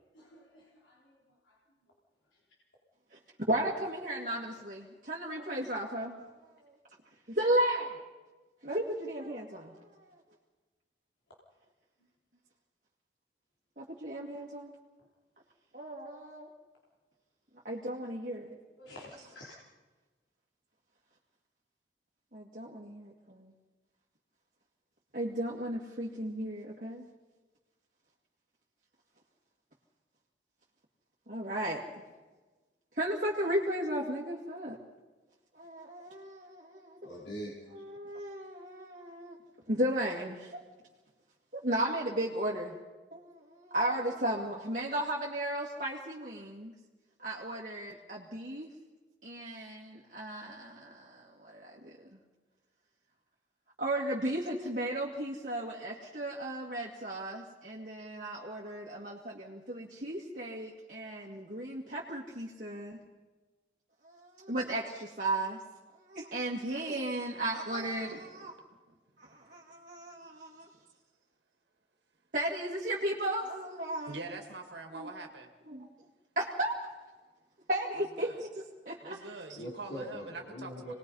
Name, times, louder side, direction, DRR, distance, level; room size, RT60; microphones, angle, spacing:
voice 1, 0.1-1.9 2.3-2.4 18.8-19.6 37.0-37.5 79.6-80.9, equal, 90° left, -4 dB, 4.2 m, -45 dB
voice 2, 3.5-6.2 6.6-6.7 7.3-7.9 8.6-10.1 13.8-14.7 15.7-16.5 17.6-18.6 22.3-23.5 25.1-27.0 31.3-32.0 33.0-34.8 35.6-37.2 37.7-39.4 39.7-40.6 41.5-42.7 43.1-46.7 47.2-48.7 49.2-52.2 53.8-63.0 64.0-65.6 66.0-68.5 69.2-70.7 72.3-74.2 74.9-75.1 75.7-75.9 76.4-76.7 77.7-78.5 78.9-79.3, right 1 dB, 45° right, -3 dB, 2.2 m, -35 dB
voice 3, 74.1-75.5 78.2-78.4 79.0-80.9, right 3 dB, 70° right, 3 dB, 2.1 m, -44 dB
27.5 x 20.0 x 5.6 m, 1.3 s
head